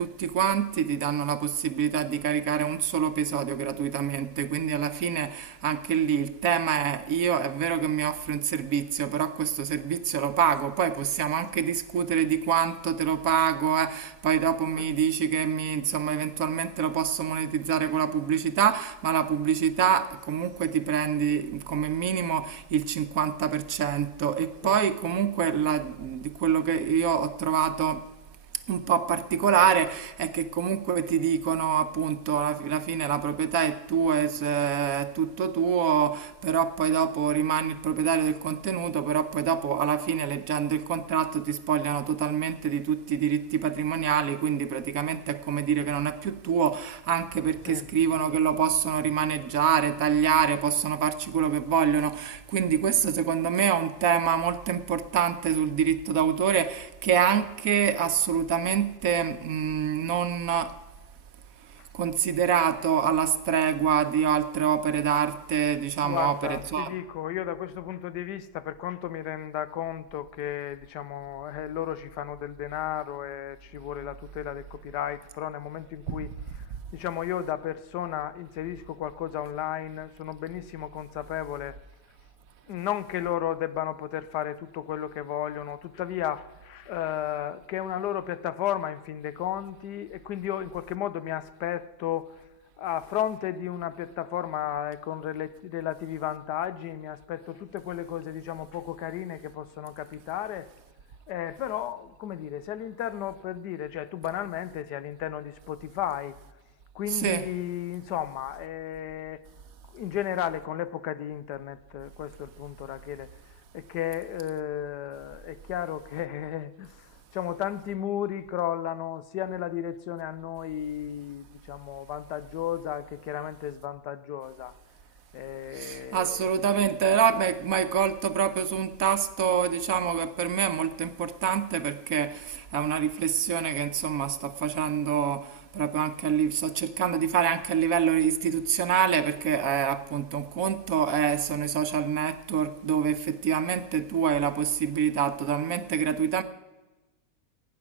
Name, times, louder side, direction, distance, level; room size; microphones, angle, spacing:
voice 1, 0.0-28.1 28.7-60.7 61.9-66.9 107.1-107.4 125.7-146.4, right 8 dB, 65° right, 1.0 m, -26 dB
voice 2, 66.0-76.3 76.9-81.8 82.7-92.4 92.8-100.7 101.3-106.4 106.9-109.4 109.9-113.3 113.7-124.7 125.3-126.5, left 11 dB, 85° left, 1.3 m, -33 dB
15.5 x 9.5 x 6.0 m
omnidirectional pair, 1.7 m